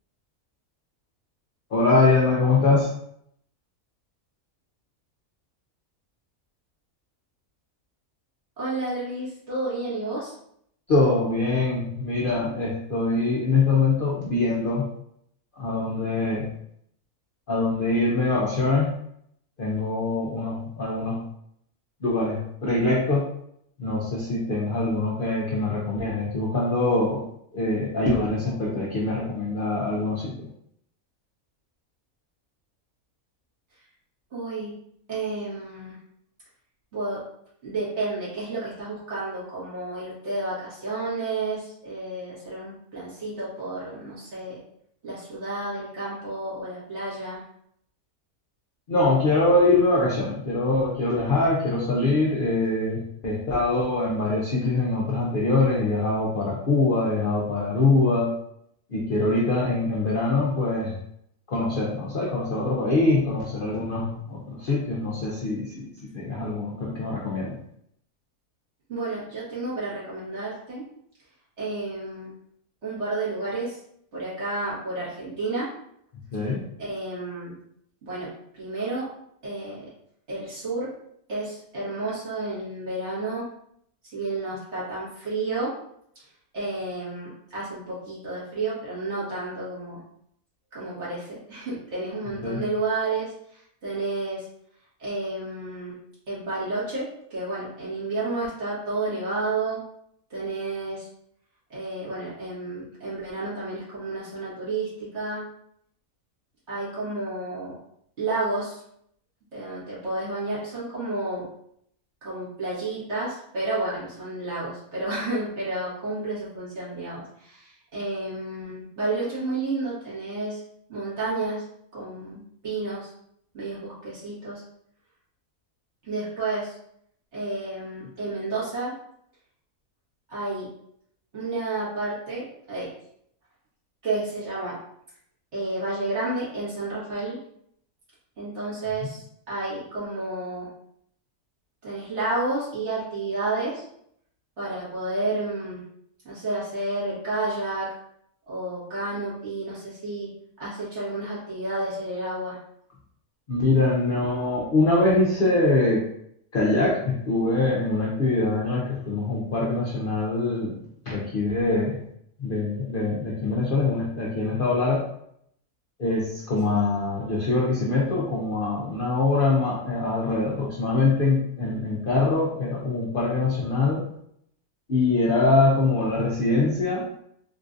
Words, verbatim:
Hola Diana, ¿cómo estás? Hola Luis, ¿todo bien y vos? Todo bien. Mira, estoy en este momento viendo a dónde, a dónde irme de vacaciones. Tengo unos, algunos lugares predilectos. No sé si tengas alguno que, que me recomiendes. Estoy buscando eh, ayuda en ese aspecto. ¿De quién me recomienda algunos sitios? Uy, em, bo- depende, ¿qué es lo que estás buscando? ¿Como irte de vacaciones, eh, hacer un plancito por, no sé, la ciudad, el campo o la playa? No, quiero irme de vacaciones. Quiero, quiero viajar, quiero salir. Eh, he estado en varios sitios en otros anteriores. He viajado para Cuba, he viajado para Aruba. Y quiero ahorita en, en verano, pues, conocer, no sé, conocer otro país, conocer algunos otros sitios. No sé si, si, si tengas algunos que, que me recomiendes. Bueno, yo tengo para recomendarte em, un par de lugares por acá, por Argentina. Ok. Em, bueno, primero, eh, el sur es hermoso en verano, si bien no está tan frío, em, hace un poquito de frío, pero no tanto como, como parece. Tenés un montón Ok. de lugares, tenés em, en Bariloche, que bueno, en invierno está todo nevado, tenés, eh, bueno, en, en verano también es como una zona turística, hay como lagos de donde te podés bañar, son como, como playitas, pero bueno, son lagos, pero, pero cumple su función, digamos. Em, Bariloche es muy lindo, tenés montañas con pinos, medios bosquecitos. Después, em, en Mendoza hay una parte eh, que se llama eh, Valle Grande en San Rafael. Entonces hay como, tenés lagos y actividades para poder, mm, no sé, hacer kayak o canopy, no sé si has hecho algunas actividades en el agua. Mira, no, una vez hice kayak, estuve en una actividad en la que fuimos a un parque nacional de aquí de, de, de- de aquí en Venezuela, en un est- aquí en el estado Lara. Es como a, yo soy de Barquisimeto, como a una hora ma- eh, alrededor, aproximadamente en, en- en carro, era como un parque nacional y era como la residencia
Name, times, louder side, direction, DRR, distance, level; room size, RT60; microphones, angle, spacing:
voice 1, 1.7-2.9 10.9-14.9 15.6-16.5 17.5-18.9 19.6-21.2 22.0-23.2 23.8-27.2 27.5-30.3 48.9-58.3 58.9-60.9 61.5-65.9 66.1-67.6 76.3-76.6 92.4-92.6 153.5-156.0 156.5-160.7 161.1-162.0 162.4-165.0 166.0-174.0 174.9-177.0, left 3 dB, 55° left, -4 dB, 0.6 m, -23 dB
voice 2, 8.6-10.3 34.3-34.7 35.1-36.0 36.9-37.2 37.6-44.6 45.0-47.4 68.9-70.8 71.6-72.3 72.8-73.8 74.1-75.7 76.3-76.5 76.8-77.6 78.0-79.1 79.4-79.9 80.3-80.9 81.3-83.5 84.0-85.7 86.5-90.0 90.7-94.5 95.0-96.0 96.3-99.8 100.3-101.1 101.7-105.4 106.7-107.8 108.2-108.8 109.5-111.5 112.2-120.6 120.9-121.6 121.9-123.1 123.5-124.6 126.0-126.8 127.3-128.9 130.3-130.7 131.3-132.9 134.0-134.8 135.5-137.4 138.4-140.7 141.8-143.9 144.6-145.8 146.2-147.9 148.5-150.3 150.6-152.6 166.7-166.8, right 2 dB, 50° right, -9 dB, 1.8 m, -31 dB
3.8 x 2.6 x 2.4 m, 0.70 s
omnidirectional pair, 1.5 m